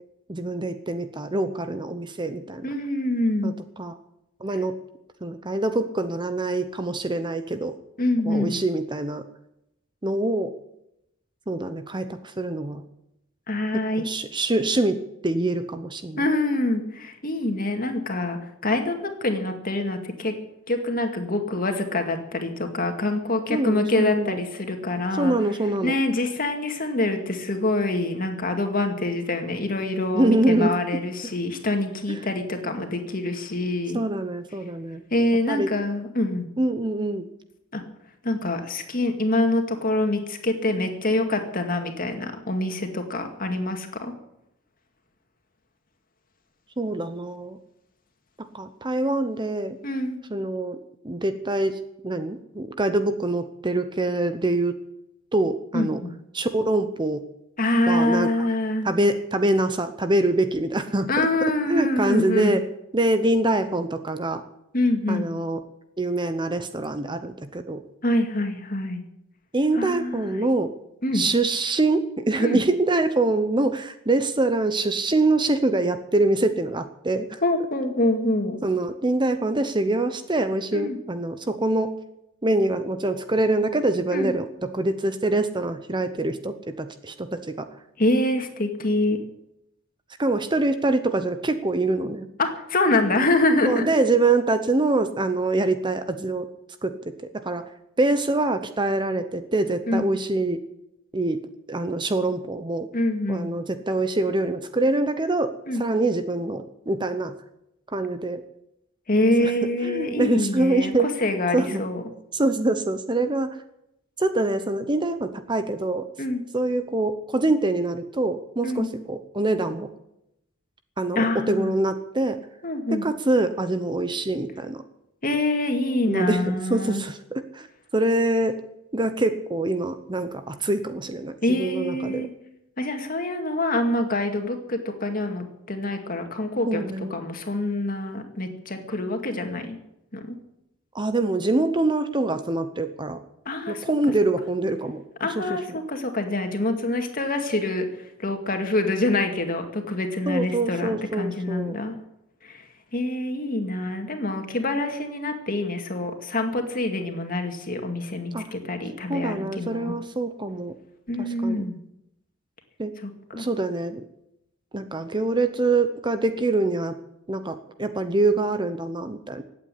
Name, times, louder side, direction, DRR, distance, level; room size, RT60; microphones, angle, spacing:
voice 1, 0.3-2.7 3.4-3.5 3.8-3.9 4.4-4.8 5.2-7.7 8.2-9.2 10.0-10.5 11.5-12.8 14.0-16.3 23.5-24.4 25.2-26.0 30.1-30.7 32.1-32.3 33.9-35.0 35.5-35.7 36.6-37.3 46.8-47.6 48.5-49.8 50.3-50.8 51.0-51.8 52.0-54.8 55.3-56.0 56.3-57.2 57.9-58.5 58.8-61.1 61.7-62.6 62.9-64.4 65.1-65.6 66.0-67.8 69.5-70.7 71.1-77.4 78.6-81.9 82.4-87.7 90.2-92.3 93.6-96.5 96.8-97.7 98.0-100.6 101.1-101.4 101.7-102.9 103.3-105.5 105.8-107.3 107.9-108.4 109.4-109.5 109.8-111.8 112.3-113.5 114.2-116.1 116.5-119.9 121.0-122.4 123.0-124.8 126.1-126.4 126.7-127.7 127.9-128.6 128.9-132.3 136.7-137.2 140.9-143.2 143.7-145.0 145.3-145.8 150.3-151.8 158.3-158.5 159.1-160.8 161.2-161.7 162.8-162.9 163.3-164.0 164.7-167.0 167.3-169.4, right 2 dB, 20° right, 10 dB, 0.9 m, -25 dB
voice 2, 2.6-3.5 8.0-8.6 13.5-14.1 16.2-20.3 20.7-25.3 25.8-34.0 35.1-36.5 37.7-37.8 38.2-44.1 49.8-50.2 55.7-56.1 57.6-58.9 61.1-62.6 64.7-65.3 68.0-69.0 69.7-70.3 71.0-71.2 72.4-72.6 77.4-78.6 80.7-81.0 84.1-84.3 88.0-89.2 92.4-93.9 99.9-100.1 102.9-103.5 105.7-105.8 109.1-110.9 111.2-112.0 116.2-116.4 118.6-118.9 121.2-121.7 122.6-123.1 125.2-127.0 131.4-132.3 132.8-136.8 137.1-139.8 140.1-140.4 143.5-143.8 145.2-147.9 148.2-152.0 152.4-152.6 152.9-159.9 161.1-161.8 163.0-163.5, left 2 dB, 45° left, 5 dB, 2.2 m, -25 dB
16.0 x 8.6 x 9.8 m, 0.83 s
head